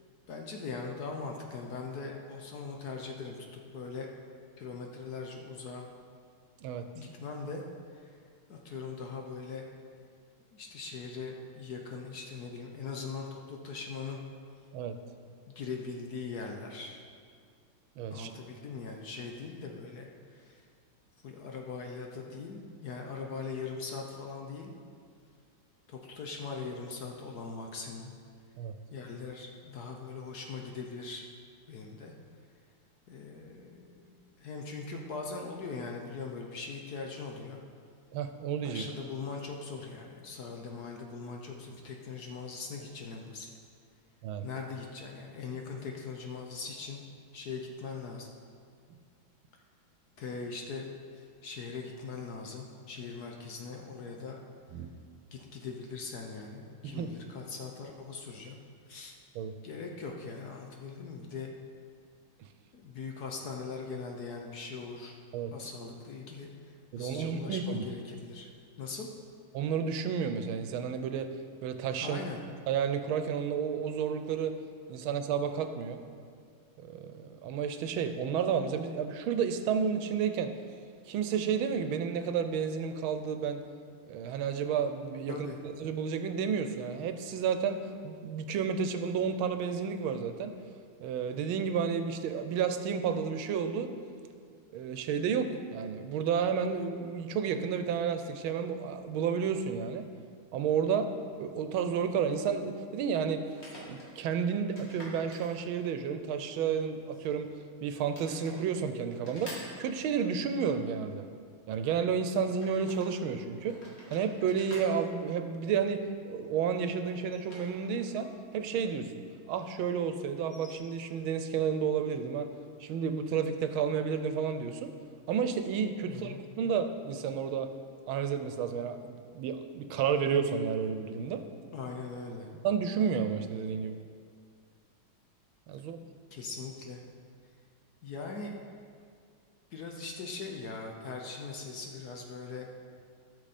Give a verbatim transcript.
Bence de yani daha mantıklı. Yani ben de olsam onu tercih ederim. Tutup böyle kilometrelerce uzağa Evet. gitmem de atıyorum daha böyle işte şehre yakın işte ne bileyim en azından toplu taşımanın Evet. girebildiği yerler. Evet. Anlatabildim mi yani şey değil de böyle full arabayla da değil. Yani arabayla yarım saat falan değil. Toplu taşımayla yarım saat olan maksimum Evet. yerler daha böyle hoşuma gidebilir benim de. Ee, hem çünkü bazen oluyor yani biliyorum böyle bir şeye ihtiyacın oluyor. Heh, onu diyecektim. Aşağıda bulman çok zor yani. Sahilde mahallede bulman çok zor. Bir teknoloji mağazasına gideceksin en basiti. Evet. Nerede gideceksin yani? En yakın teknoloji mağazası için şeye gitmen lazım. Te işte şehre gitmen lazım. Şehir merkezine oraya da git gidebilirsen yani. Kim bilir kaç saat araba süreceğim. Tabii. Gerek yok yani anlatabildim mi? Bir de büyük hastaneler genelde yani bir şey olur. Evet. Sağlıkla ilgili Bir hızlıca onu ulaşmak gerekebilir. Nasıl? Onları düşünmüyor mesela. İnsan hani böyle böyle taşların Aynen. hayalini kurarken onunla, o, o zorlukları insan hesaba katmıyor. Ee, ama işte şey onlar da var. Mesela biz, ya şurada İstanbul'un içindeyken kimse şey demiyor ki benim ne kadar benzinim kaldı ben e, hani acaba yakın Tabii. bulacak mıyım demiyorsun yani. Hepsi zaten bir kilometre çapında on tane benzinlik var zaten. Ee, dediğin gibi hani işte bir lastiğim patladı bir şey oldu. Ee, şeyde yok yani burada hemen çok yakında bir tane lastik şey hemen bulabiliyorsun yani. Ama orada o tarz zorluklar var. İnsan dedin ya hani kendini atıyorum ben şu an şehirde yaşıyorum. Taşra'nın atıyorum bir fantezisini kuruyorsam kendi kafamda kötü şeyleri düşünmüyorum genelde. Yani genelde o insan zihni öyle çalışmıyor çünkü. Hani hep böyle iyi hep bir de hani o an yaşadığın şeyden çok memnun değilsen hep şey diyorsun. Ah şöyle olsaydı, ah bak şimdi şimdi deniz kenarında olabilirdim ha. Şimdi bu trafikte kalmayabilirdim falan diyorsun. Ama işte iyi kötü tarafını da insan orada analiz etmesi lazım. Yani bir, bir karar veriyorsan yani öyle bir durumda. Aynen öyle. İnsan düşünmüyor ama işte dediğin gibi. Yani zor. Kesinlikle. Yani biraz işte şey ya tercih meselesi biraz böyle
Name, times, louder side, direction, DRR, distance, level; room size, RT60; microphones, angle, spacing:
voice 1, 0.3-4.1 4.6-5.9 6.9-7.6 7.9-8.2 8.5-9.6 10.5-14.2 15.5-17.0 18.1-20.7 21.2-24.7 25.9-28.1 28.9-31.3 31.7-32.1 33.1-37.6 38.6-43.5 44.4-47.0 47.3-48.3 50.2-50.9 51.1-54.4 55.3-58.6 58.9-59.2 59.6-61.5 62.7-65.1 65.5-68.5 68.8-69.1 72.0-72.4 85.3-85.6 126.0-126.4 131.7-132.5 136.3-137.0 138.0-138.5 139.7-142.7, left 4 dB, 60° left, 2 dB, 1.1 m, -41 dB
voice 2, 18.0-18.3 28.6-28.7 38.1-38.8 44.2-44.5 54.7-54.9 56.8-57.1 59.3-59.5 65.3-65.5 66.9-67.8 69.5-71.3 71.6-72.2 72.7-74.6 74.9-76.0 76.8-80.5 81.1-83.6 84.1-85.5 85.8-90.6 91.0-93.9 94.7-100.1 100.5-101.1 101.4-103.5 103.8-107.5 107.8-111.3 111.7-113.8 114.1-122.5 122.8-124.9 125.3-127.7 128.1-131.4 132.6-134.0 135.7-136.0, right 7 dB, 85° right, 9 dB, 1.5 m, -31 dB
sound 1, 101.4-101.5 103.5-104.1 104.8-106.1 107.0-107.7 108.1-108.6 109.2-110.3 112.5-113.2 113.6-116.0 117.1-118.3 118.6-118.7 120.3-120.8, left 1 dB, 30° left, 2.0 m, -49 dB
13.5 x 6.6 x 4.2 m, 2.2 s
omnidirectional pair, 2.2 m